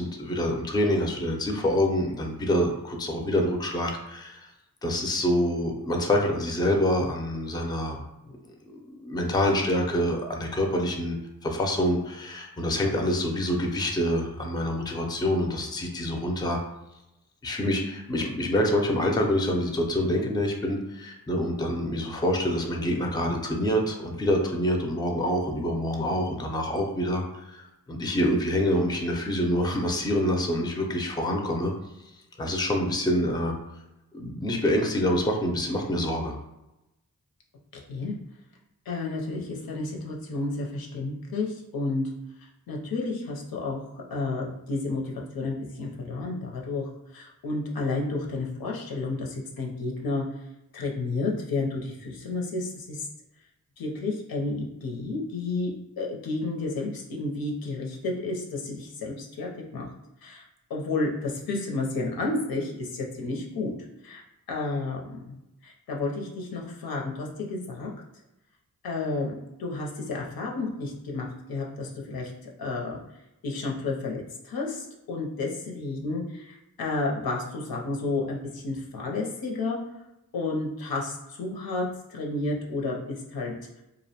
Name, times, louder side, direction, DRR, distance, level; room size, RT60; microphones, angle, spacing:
voice 1, 0.0-4.5 4.8-8.0 8.7-11.2 11.4-16.6 17.4-31.7 32.4-33.5 34.1-36.3, left 1 dB, 10° left, 2 dB, 0.4 m, -26 dB
voice 2, 37.7-38.1 38.9-42.1 42.7-43.8 44.1-50.2 50.7-53.1 53.8-55.7 56.0-59.9 60.2-60.4 60.7-63.7 64.0-65.4 65.6-67.9 68.8-69.3 69.6-72.3 72.6-73.0 73.4-79.8 80.3-81.8 82.1-83.0 83.3-83.5, left 3 dB, 90° left, -1 dB, 0.6 m, -31 dB
2.4 x 2.1 x 2.7 m, 0.92 s
wide cardioid pair, 75°, 35 cm